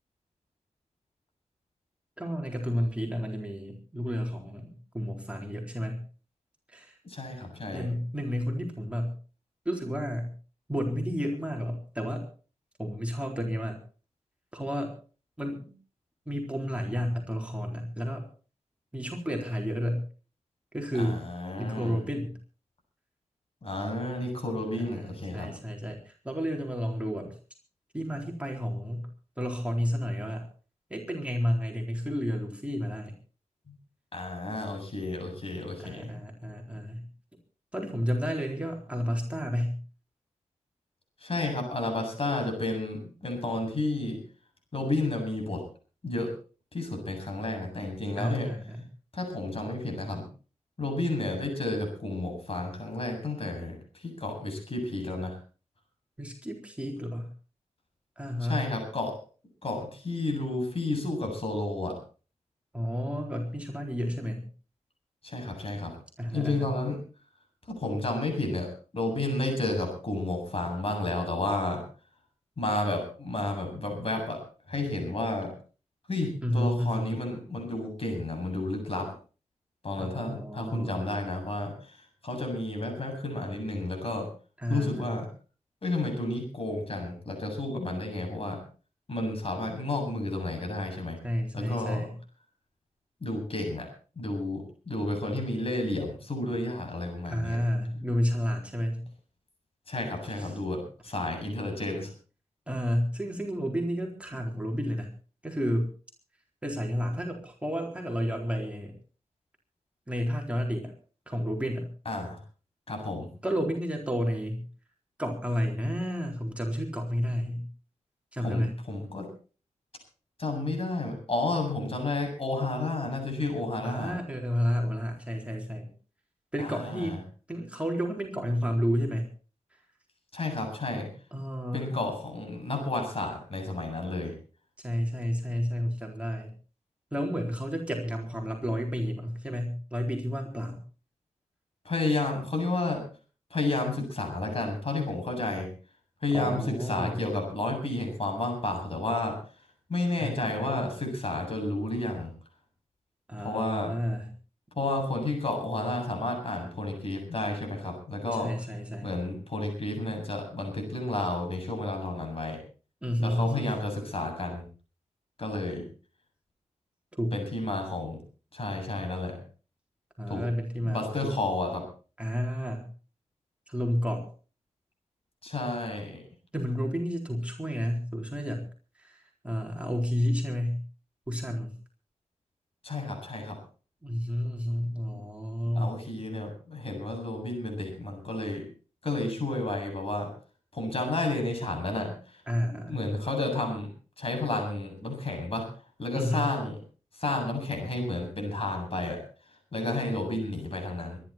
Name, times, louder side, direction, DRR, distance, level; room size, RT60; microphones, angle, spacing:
voice 1, 2.2-6.0 6.7-7.0 7.7-9.1 9.7-10.3 10.7-12.3 12.8-13.8 14.5-14.9 15.4-15.7 16.3-18.2 18.9-20.0 20.7-21.2 21.6-22.3 24.7-27.3 27.9-29.1 29.4-30.4 30.9-33.1 35.8-37.1 37.7-39.8 48.2-48.8 56.2-57.3 58.2-58.6 62.7-64.5 66.2-66.7 76.4-77.1 80.0-81.0 84.6-85.1 91.2-92.2 97.3-99.0 100.3-100.6 102.7-105.1 105.4-105.9 106.6-108.9 110.1-110.9 111.3-111.9 113.4-114.6 115.2-117.7 118.3-118.8 123.8-125.9 126.5-127.2 127.5-129.3 131.3-131.9 134.8-136.5 137.1-140.8 146.3-147.2 150.2-150.8 153.3-154.3 158.3-159.1 163.0-163.8 167.1-167.3 170.2-171.4 172.2-172.9 173.7-174.3 176.5-178.6 179.0-180.8 181.3-181.7 184.0-186.0 192.5-193.0 196.1-196.5, equal, 10° right, 1 dB, 4.1 m, -31 dB
voice 2, 7.0-7.9 21.0-22.0 23.6-25.5 33.7-33.8 34.1-36.1 41.2-44.2 44.7-45.6 46.0-46.3 46.7-48.5 49.1-50.3 50.8-55.4 58.4-59.1 59.6-62.0 65.2-65.9 66.3-67.0 67.8-68.7 68.9-71.8 72.6-74.4 74.7-75.5 76.1-79.1 79.8-82.0 82.2-84.3 84.7-85.3 85.8-88.6 89.1-91.2 91.5-92.1 93.2-93.9 94.2-97.6 99.9-102.1 112.1-112.4 112.9-113.3 118.4-119.3 120.4-124.2 126.6-127.2 130.3-131.1 131.7-134.3 141.8-143.0 143.5-145.7 146.2-149.4 149.9-152.3 153.4-153.9 154.8-158.5 159.0-162.6 163.2-164.6 165.4-165.9 167.3-168.2 168.5-169.3 170.3-170.4 170.8-171.8 175.4-176.2 182.8-183.6 185.7-188.6 189.0-190.3 190.7-192.1 192.7-193.9 194.2-195.7 196.0-196.7 197.2-199.2 199.7-201.2, left 2 dB, 50° left, 3 dB, 7.6 m, -31 dB
24.5 x 11.5 x 4.4 m, 0.38 s
wide cardioid pair, 85°, 12 cm